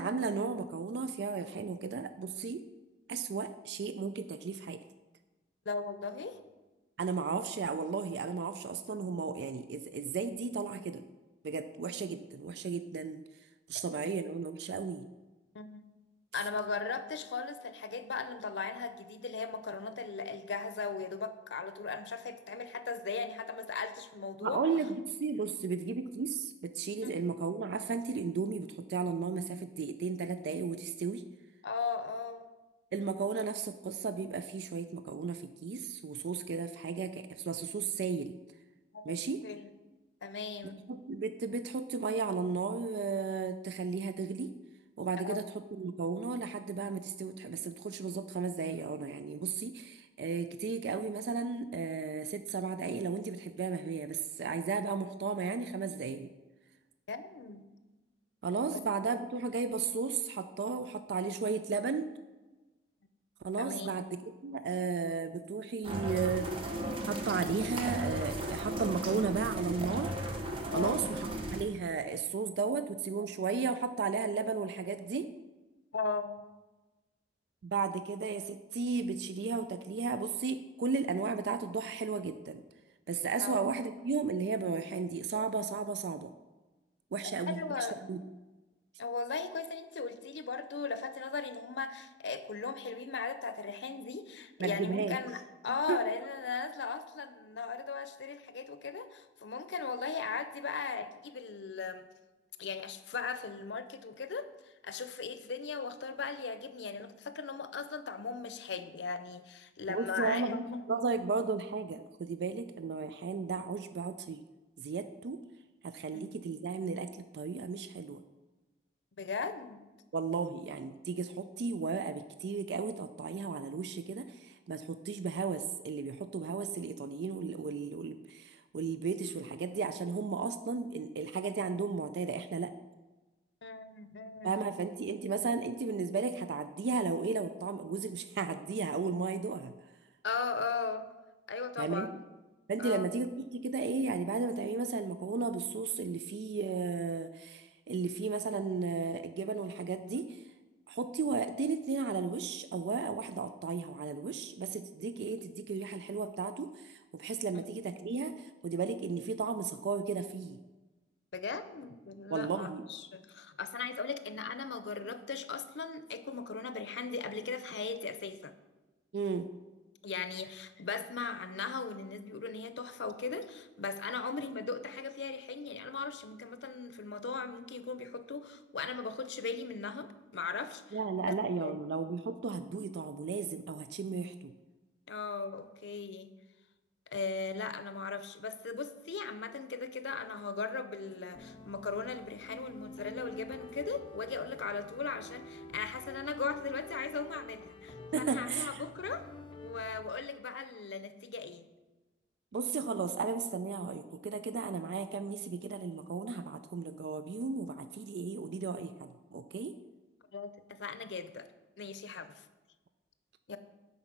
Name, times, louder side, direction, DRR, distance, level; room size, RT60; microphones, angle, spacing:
voice 1, 0.0-2.6 3.1-4.8 7.0-11.0 11.4-13.2 13.7-15.0 24.4-31.2 32.9-38.3 39.1-39.4 40.9-44.5 45.0-45.5 45.7-56.3 58.4-62.1 63.4-66.5 67.0-70.1 70.7-75.3 77.6-82.6 83.1-86.3 87.1-88.2 94.6-95.2 95.9-96.0 109.9-114.4 114.8-115.4 115.8-118.2 120.1-132.7 134.4-139.7 141.8-142.1 142.7-150.4 150.9-160.6 162.3-162.8 169.1-169.5 180.9-184.5 198.1-198.8 202.5-209.7, right 5 dB, 70° right, 11 dB, 0.4 m, -34 dB
voice 2, 5.7-6.4 15.5-15.8 16.3-24.6 27.0-27.1 31.6-32.5 38.9-39.1 39.4-39.7 40.2-40.8 45.2-45.4 57.1-57.7 58.7-58.8 63.6-64.0 70.7-71.0 75.9-76.4 83.4-83.6 87.5-88.0 89.0-102.1 102.6-111.0 116.1-116.4 119.2-119.8 133.6-134.6 140.2-141.1 141.5-142.2 142.8-143.1 157.5-157.6 161.3-168.5 170.0-181.0 181.3-181.4 181.6-181.8 185.1-186.3 187.1-199.2 199.6-201.7 210.3-211.5 211.8-212.4 213.5-213.6, left 5 dB, 85° left, 12 dB, 0.6 m, -38 dB
sound 1, 65.8-71.6, right 1 dB, 30° right, 0.8 m, -36 dB
sound 2, 191.3-200.1, left 3 dB, 30° left, 0.5 m, -49 dB
7.8 x 5.4 x 6.0 m, 1.1 s
head